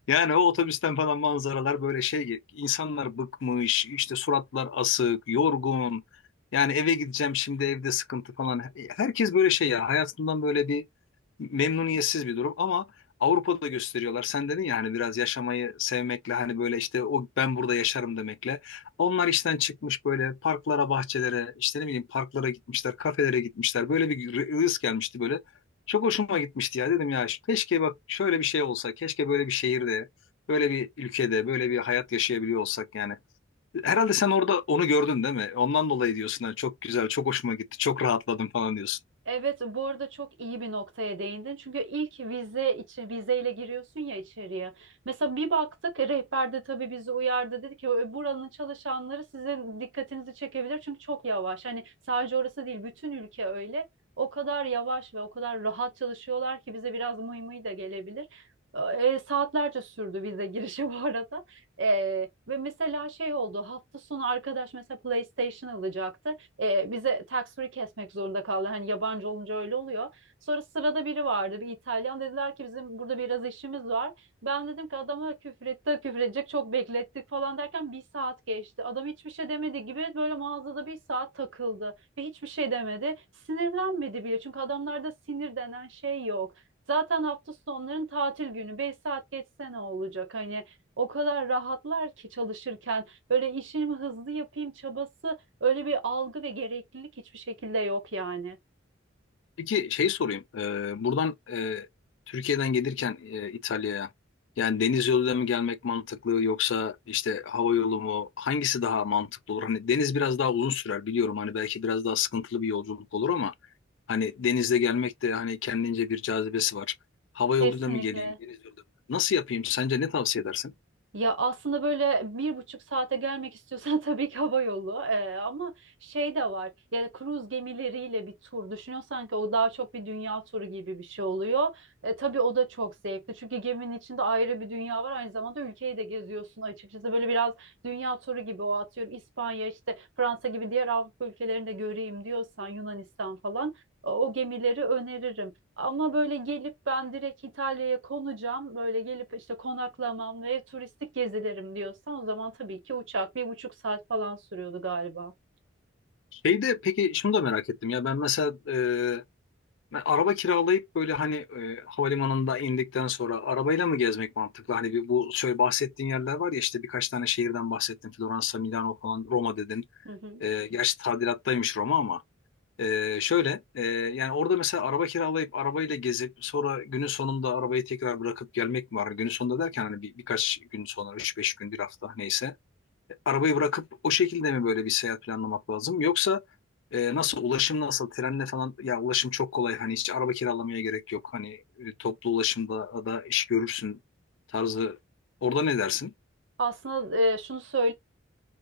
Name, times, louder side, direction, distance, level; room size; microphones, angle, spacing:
voice 1, 0.1-6.0 6.5-10.9 11.4-12.9 13.2-25.4 25.9-30.1 30.5-33.2 33.7-39.0 99.6-101.9 102.3-104.1 104.6-113.5 114.1-116.9 117.4-118.6 119.1-120.7 156.3-159.2 159.9-169.8 170.4-172.2 172.8-182.5 183.3-186.4 186.9-194.0 194.5-195.0 195.4-196.1, left 7 dB, 70° left, 0.4 m, -27 dB
voice 2, 39.3-53.9 54.2-58.4 58.7-70.1 70.5-74.1 74.4-83.2 83.5-86.5 86.9-87.4 87.7-90.6 91.0-97.1 97.3-98.6 117.6-118.4 121.1-143.7 144.0-155.3 170.0-170.4 196.6-197.9, right 3 dB, 75° right, 1.1 m, -31 dB
5.0 x 2.3 x 2.6 m
head